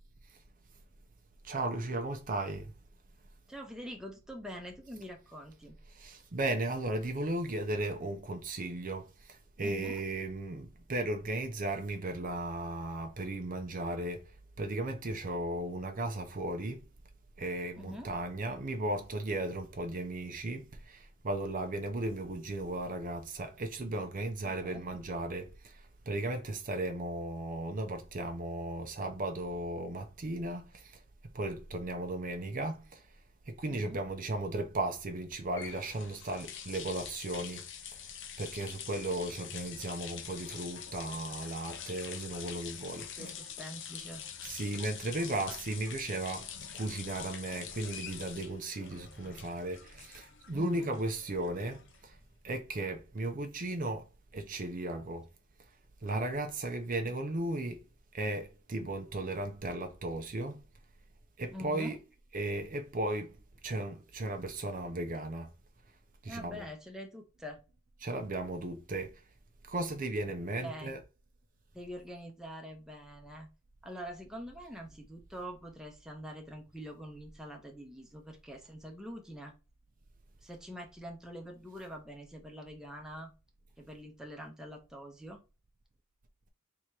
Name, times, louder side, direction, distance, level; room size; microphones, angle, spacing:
voice 1, 1.4-2.7 6.0-14.3 14.6-16.9 17.4-31.0 31.3-33.0 33.5-37.6 37.9-38.0 38.4-43.1 44.4-52.1 52.4-54.1 54.3-55.3 56.0-57.8 58.1-60.6 61.4-62.0 62.3-63.4 63.6-65.5 66.2-66.6 68.0-69.2 69.6-71.0, right 2 dB, 40° right, 0.6 m, -36 dB
voice 2, 3.5-5.8 9.6-10.0 17.7-18.1 24.4-25.1 33.7-34.0 43.0-44.2 50.5-51.0 61.5-62.0 66.3-67.6 70.6-71.0 71.7-73.5 73.8-79.5 80.4-83.3 83.8-85.4, equal, 5° right, 0.8 m, -45 dB
sound 1, 35.2-52.2, left 8 dB, 60° left, 0.6 m, -45 dB
3.5 x 2.9 x 4.6 m
head